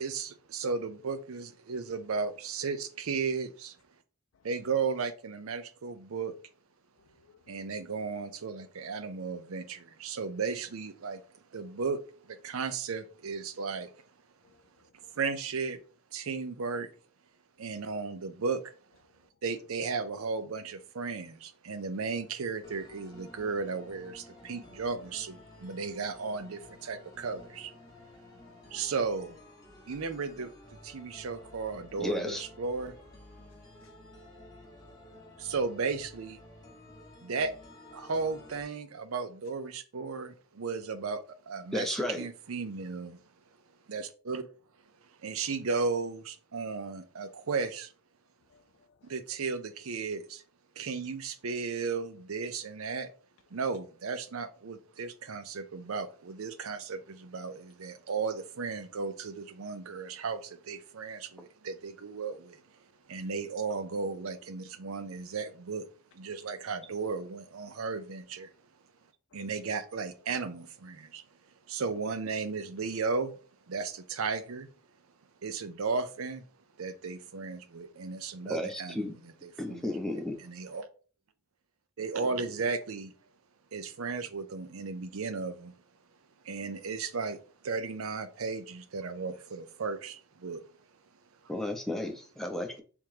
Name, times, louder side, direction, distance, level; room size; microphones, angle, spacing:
voice 1, 0.0-3.8 4.4-6.3 7.5-11.2 11.5-13.9 15.1-15.8 16.1-16.9 17.6-18.6 19.4-27.7 28.7-29.4 29.9-30.5 30.8-33.0 35.4-36.4 37.2-37.5 37.9-41.2 41.5-43.2 43.9-44.5 45.2-47.9 49.0-50.4 50.8-53.1 53.5-62.6 63.1-65.9 66.1-68.5 69.3-71.2 71.7-73.3 73.7-74.7 75.4-76.4 76.8-80.9 82.0-83.1 83.7-85.8 86.4-90.6 91.4-91.5, right 4 dB, 80° right, 0.6 m, -35 dB
voice 2, 7.0-7.7 14.4-15.1 33.8-33.9 34.8-35.5 36.8-37.0 38.0-38.1 48.5-49.1 69.3-69.4, left 5 dB, 60° left, 0.4 m, -65 dB
sound 1, 22.6-38.6, left 1 dB, 20° left, 0.9 m, -53 dB
voice 3, 32.0-32.4 41.7-42.2 78.5-79.1 79.6-80.4 91.5-92.8, left 1 dB, ahead, 0.6 m, -33 dB
3.6 x 2.9 x 4.7 m
head